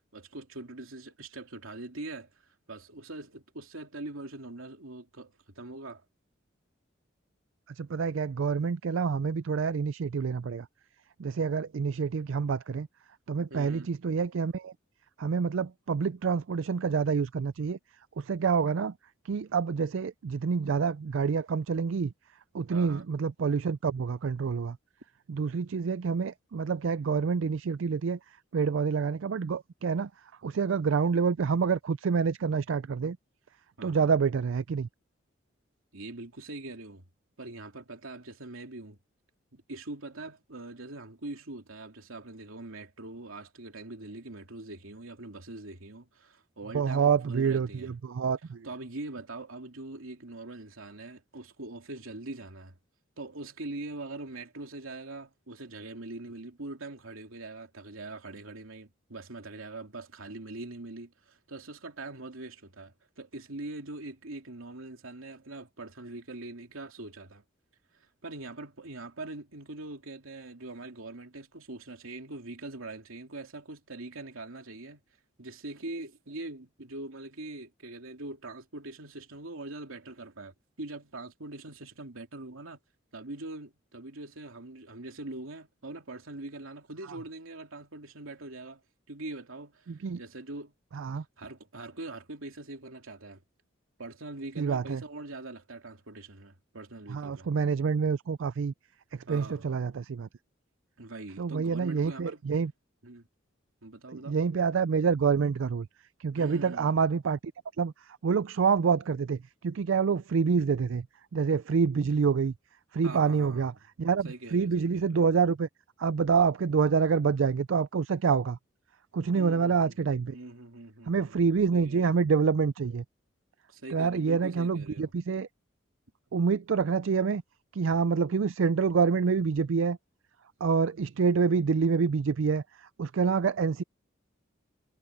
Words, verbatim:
बस कुछ छोटे छोटे स्टेप्स उठा देती है, बस उससे उससे टेलीपोर्शन ढूंढना वो ख- खत्म होगा। अच्छा पता है क्या, गवर्नमेंट के अलावा हमें भी थोड़ा यार इनिशिएटिव लेना पड़ेगा. जैसे अगर इनिशिएटिव की हम बात करें, तो हमें पहली हम्म। चीज तो यह है कि हमें हमें मतलब पब्लिक ट्रांसपोर्टेशन का ज्यादा यूज करना चाहिए. उससे क्या होगा ना, कि अब जैसे जितनी ज्यादा गाड़ियां कम चलेंगी, हाँ उतनी हाँ। मतलब पॉल्यूशन कम होगा, कंट्रोल होगा. दूसरी चीज है कि हमें मतलब क्या है, गवर्नमेंट इनिशिएटिव लेती है पेड़ पौधे लगाने का, बट क्या है ना, उसे अगर ग्राउंड लेवल पे हम अगर खुद से मैनेज करना स्टार्ट कर दे तो हाँ हाँ। ज्यादा बेटर है है कि नहीं? ये बिल्कुल सही कह रहे हो। पर यहाँ पर पता है, अब जैसे मैं भी हूँ, इशू पता है, अ, जैसे हमको इशू होता है, अब जैसे आपने देखा होगा मेट्रो, आज के टाइम की दिल्ली की मेट्रोज देखी हो या आपने बसेस देखी हो, ऑल टाइम बहुत फुल भीड़ रहती होती है, हैं। बहुत भीड़. तो अब ये बताओ, अब जो एक नॉर्मल इंसान है उसको ऑफिस जल्दी जाना है, तो उसके लिए वो अगर वो मेट्रो से जाएगा, उसे जगह मिली नहीं मिली, पूरे टाइम खड़े होके जाएगा, थक जाएगा खड़े खड़े में ही, बस में थक जाएगा, बस खाली मिली नहीं मिली, तो इससे उसका टाइम बहुत वेस्ट होता है। तो इसलिए जो एक एक नॉर्मल इंसान ने अपना पर्सनल व्हीकल लेने का सोचा था। पर यहाँ पर यहाँ पर इन- इनको जो कहते हैं, जो हमारी गवर्नमेंट है, इसको सोचना चाहिए, इनको व्हीकल्स बढ़ाने चाहिए, इनको ऐसा कुछ तरीका निकालना चाहिए जिससे कि ये जो मतलब कि क्या कहते हैं, जो ट्रांसपोर्टेशन सिस्टम को और ज़्यादा बेटर कर पाए, क्योंकि जब ट्रांसपोर्टेशन सिस्टम बेटर होगा ना, तभी जो तभी जो ऐसे हम हम जैसे लोग हैं वो अपना पर्सनल व्हीकल लाना खुद ही हाँ, छोड़ देंगे, अगर ट्रांसपोर्टेशन बेटर हो जाएगा। क्योंकि ये बताओ, क्योंकि जैसे जो हाँ, हर हर कोई हर कोई पैसा सेव करना चाहता है, पर्सनल व्हीकल सही में बात है. पैसा और ज़्यादा लगता है, ट्रांसपोर्टेशन में, पर्सनल हाँ, व्हीकल में। उसको मैनेजमेंट में उसको काफी एक्सपेंस तो हाँ। चला जाता है, सही बात है. वही तो तो वही है ना, गवर्नमेंट को यहीं यहाँ पे पर। यहीं हम्म, बताओ बताओ। यहीं पे आता है मेजर गवर्नमेंट का रोल. क्योंकि अभी तक हम्म। आम आदमी पार्टी ने मतलब वो लोग शो ऑफ बहुत करते थे, क्योंकि क्या है, वो लोग फ्रीबीज देते थे. जैसे फ्री बिजली हो गई, फ्री हाँ हाँ पानी हो हाँ। गया. यार अब सही कह रहे फ्री हो सही बिजली कह से रहे हो। दो हजार रुपए, आप बताओ, आपके दो हजार अगर बच जाएंगे तो आपका उससे क्या होगा? कुछ नहीं होने हम्म वाला आज हम्म के टाइम पे. हम्म हम्म हम्म हम्म हमें हम्म, फ्रीबीज नहीं वही चाहिए, है। हमें डेवलपमेंट चाहिए. सही तो कह यार रहे हो, ये है ना बिल्कुल कि हम सही लोग कह रहे हो। बीजेपी से उम्मीद तो रखना चाहिए हमें, कि हाँ मतलब, क्योंकि सेंट्रल गवर्नमेंट में भी बीजेपी है, और स्टेट में भी दिल्ली में भी बीजेपी है. उसके अलावा अगर एनसी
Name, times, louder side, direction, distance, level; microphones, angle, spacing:
voice 1, 0.1-6.0 13.5-13.9 22.7-23.1 33.8-34.1 35.9-37.1 37.4-39.0 39.5-47.9 48.6-52.7 53.2-67.4 68.2-75.0 75.4-82.8 83.1-88.8 89.1-90.7 91.2-93.4 94.0-97.5 99.3-99.6 101.0-102.4 103.0-103.3 103.8-104.4 106.3-107.0 113.0-113.7 114.2-115.2 119.3-121.4 121.7-122.2 123.7-125.1, right 2 dB, 90° right, 2.9 m, -43 dB
voice 2, 7.7-10.7 11.2-12.9 13.3-14.7 15.2-17.8 18.2-19.0 19.2-22.1 22.5-24.8 25.3-30.1 30.4-33.2 33.8-34.9 46.7-48.7 87.1-87.2 89.9-90.2 90.9-91.2 94.6-95.0 97.1-98.7 99.1-100.3 101.4-102.7 104.1-105.9 106.2-107.4 107.8-111.1 111.3-112.5 112.9-115.7 116.0-118.6 119.1-120.3 121.1-123.0 123.9-125.5 126.3-127.4 127.7-130.0 130.6-133.8, right 5 dB, 70° right, 0.4 m, -27 dB
head